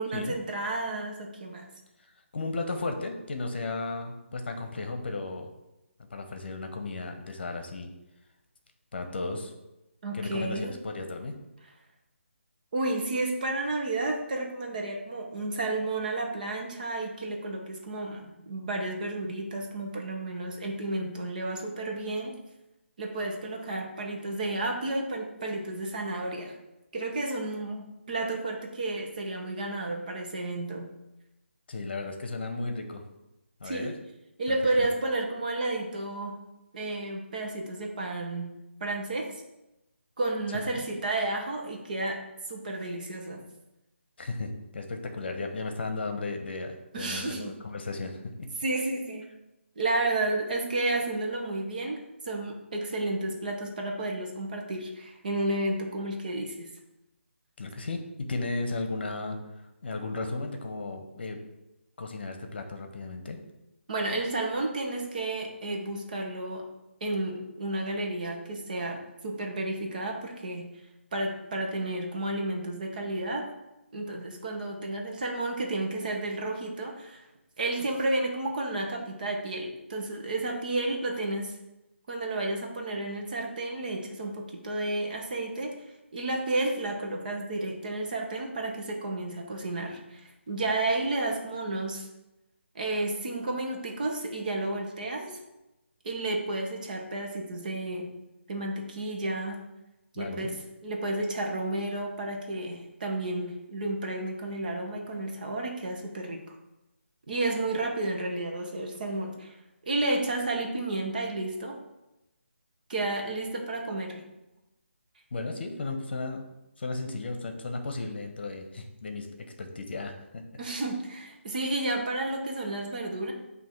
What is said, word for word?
Unas Sí. entradas o qué más. Como un plato fuerte, que no sea pues tan complejo, pero para ofrecer una comida de sal así para todos. ¿Qué Ok. recomendaciones podrías darme? Uy, si es para Navidad, te recomendaría como un salmón a la plancha y que le coloques como varias verduritas, como por lo menos el pimentón le va súper bien. Le puedes colocar palitos de apio y pal- palitos de zanahoria. Creo que es un plato fuerte que sería muy ganador para ese evento. Sí, la verdad es que suena muy rico. A Sí, ver, y le podrías perfecto. poner como al ladito eh, pedacitos de pan francés con una Sí. salsita de ajo y queda súper delicioso. Qué espectacular. Ya, ya me está dando hambre de, de nuestra conversación. Sí, sí, sí. La verdad es que haciéndolo muy bien, son excelentes platos para poderlos compartir en un evento como el que dices. Creo que sí. ¿Y tienes alguna, algún resumen de cómo eh, cocinar este plato rápidamente? Bueno, el salmón tienes que eh, buscarlo en una galería que sea súper verificada porque para, para tener como alimentos de calidad. Entonces, cuando tengas el salmón, que tiene que ser del rojito, él siempre viene como con una capita de piel. Entonces, esa piel lo tienes, cuando lo vayas a poner en el sartén, le echas un poquito de aceite y la piel la colocas directo en el sartén para que se comience a cocinar. Ya de ahí le das como unos eh, cinco minuticos y ya lo volteas y le puedes echar pedacitos de, de mantequilla. Le Vale. puedes, le puedes echar romero para que también lo impregne con el aroma y con el sabor y queda súper rico. Y es muy rápido en realidad hacer salmón. Y le echas sal y pimienta y listo. Queda listo para comer. Bueno, sí, suena, suena, suena sencillo, suena, suena posible dentro de, de mi experticia. Sí, y ya para lo que son las verduras.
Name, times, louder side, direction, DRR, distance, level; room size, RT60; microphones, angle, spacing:
voice 1, 0.0-1.7 10.0-10.8 12.7-22.4 23.0-26.6 26.9-30.9 33.6-34.0 34.4-36.4 36.7-38.5 38.8-39.3 40.2-42.2 42.5-43.4 46.9-47.5 48.6-49.3 49.8-56.7 63.9-66.6 67.0-70.7 71.1-73.5 73.9-77.2 77.6-81.5 82.1-92.1 92.7-95.4 96.0-98.1 98.5-99.6 100.1-106.4 107.3-109.5 109.9-111.8 112.9-114.2 120.6-123.3, right 2 dB, 40° right, 1 dB, 1.0 m, -31 dB
voice 2, 2.3-5.5 6.1-7.9 8.9-9.5 10.1-11.3 31.7-33.0 33.6-33.9 34.5-34.9 40.5-40.8 44.2-48.5 57.6-59.4 59.8-61.4 62.0-63.4 100.2-100.6 115.3-116.4 116.8-120.4, left 3 dB, 50° left, 5 dB, 0.9 m, -35 dB
8.0 x 2.8 x 4.6 m, 0.94 s
hypercardioid pair, 165°, 7 cm